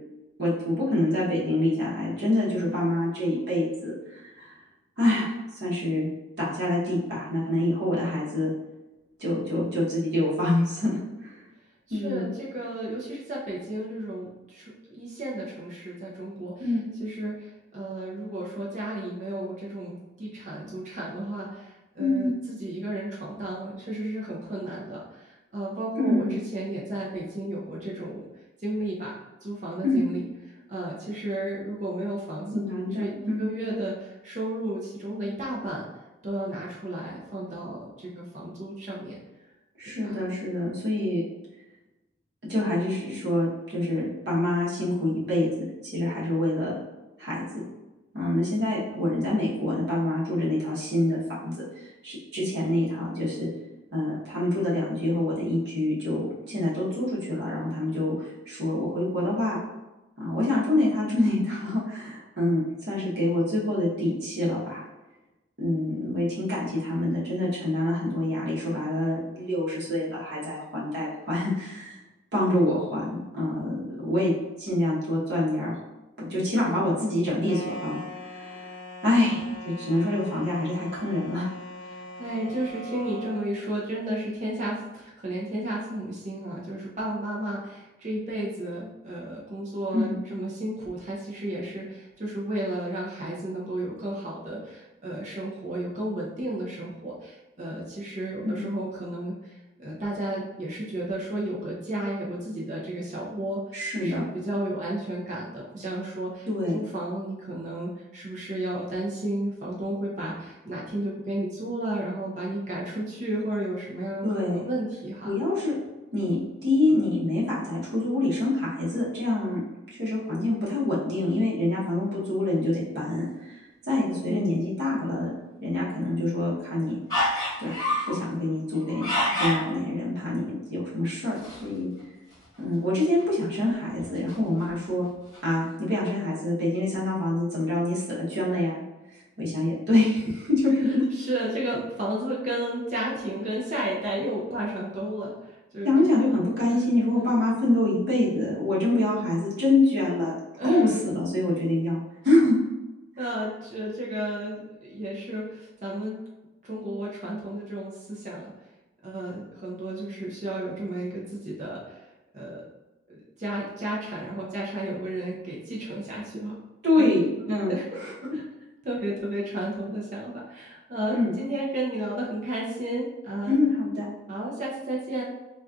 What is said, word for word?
我我不可能在北京立下来，真的就是爸妈这一辈子，唉，算是打下了底吧。那可能以后我的孩子就就就自己就有房子了。是，嗯。这个尤其是在北京这种就是一线的城市，在中国，嗯。其实，呃，如果说家里没有这种地产祖产的话，呃，嗯。自己一个人闯荡确实是很困难的。呃，包括我之嗯。前也在北京有过这种经历吧，租房的嗯。经历。呃，其实如果没有房子，可能挺难的，这一个嗯。月的收入，其中的一大半都要拿出来放到这个房租上面，对是吧？的是的，所以就还是是说，就是爸妈辛苦一辈子，其实还是为了孩子。嗯，那现在我人在美国，那爸爸妈妈住着那套新的房子，是之前那一套就是，呃，他们住的两居和我的一居就现在都租出去了，然后他们就说我回国的话，啊，我想住哪套住哪套，嗯，算是给我最后的底气了吧。嗯，我也挺感激他们的，真的承担了很多压力，说白了六十岁了还在还贷款，帮着我还。呃，我也尽量多赚点儿，就起码把我自己整利索了。唉，就只能说这个房价还是太坑人了。哎，就是听你这么一说，真的是天下父可怜天下父母心啊。就是爸爸妈妈这一辈子，呃，工作嗯。这么辛苦，他其实也是就是为了让孩子能够有更好的，呃，生活，有更稳定的生活。呃，其实有的时嗯。候可能，呃，大家也是觉得说有个家，有个自己的这个小窝是的。是比较有安全感的，不像说对。租房，你可能是不是要担心房东会把哪天就不给你租了，然后把你赶出去，或者有什么样各种的对，问题哈。主要是你第一你没法在出租屋里生孩子，这样确实环境不太稳定，因为人家房东不租了，你就得搬。再一个随着年纪大了，人家可能就说看你对，不想给你租给中老年人，怕你有什么事儿。所以，嗯，我之前不想生孩子，然后我妈说：“啊，你不想生孩子，北京这三套房子怎么着，你死了捐了呀？”我一想也对，就是是，这个房子跟家庭跟下一代又挂上钩了，就是想想就很不甘心，你说我爸妈奋斗一辈子，我真不要孩子，真捐了，够死了，所以我决定要。呃，这这个也是咱们中国传统的这种思想，呃，很多就是需要有这么一个自己的，呃，呃，家家产，然后家产有个人给继承下去哈。对，嗯。特别特别传统的想法。呃，嗯。今天跟你聊得很开心，啊，嗯，好的。好，下次再见。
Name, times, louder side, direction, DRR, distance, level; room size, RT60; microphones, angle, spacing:
voice 1, 0.4-4.5 5.0-5.3 5.6-6.1 6.4-8.5 9.2-11.4 11.9-12.3 16.6-16.8 22.0-22.4 25.9-26.4 29.8-30.0 32.5-33.5 39.8-41.2 42.5-45.5 45.9-46.7 47.2-47.6 48.1-53.5 53.9-59.6 60.2-64.8 65.6-72.0 72.3-74.3 74.6-75.7 76.2-78.6 79.0-81.5 89.9-90.2 98.4-98.7 103.7-104.2 106.5-106.8 114.2-114.6 115.2-115.7 116.1-119.6 120.0-123.6 123.9-125.3 125.6-127.0 127.6-127.8 128.1-129.1 129.3-131.9 132.6-135.1 135.4-138.8 139.4-141.1 145.8-150.4 150.6-152.0 152.2-152.6 166.8-167.8 171.1-171.3 173.5-174.1, left 1 dB, 55° right, -8 dB, 1.0 m, -26 dB
voice 2, 11.9-16.5 17.0-28.3 28.6-29.2 29.4-35.8 36.2-39.2 40.0-40.1 81.9-103.6 104.0-106.5 106.7-115.4 116.2-116.4 124.3-124.6 140.8-146.2 146.7-146.8 150.6-150.9 153.2-156.2 156.6-158.5 159.0-162.1 162.3-162.6 163.1-166.5 167.0-167.1 167.7-168.0 168.3-168.4 168.8-173.6 174.3-175.2, right 1 dB, 40° right, -4 dB, 0.5 m, -33 dB
sound 1, 77.5-83.4, equal, 50° left, 0.7 m, -41 dB
sound 2, 127.1-128.2 128.7-129.7 131.4-131.7 132.0-132.1 132.3-132.5 133.0-133.2 133.9-134.9 135.3-135.4, left 1 dB, 20° left, 1.0 m, -28 dB
4.0 x 2.3 x 2.4 m, 1.0 s
head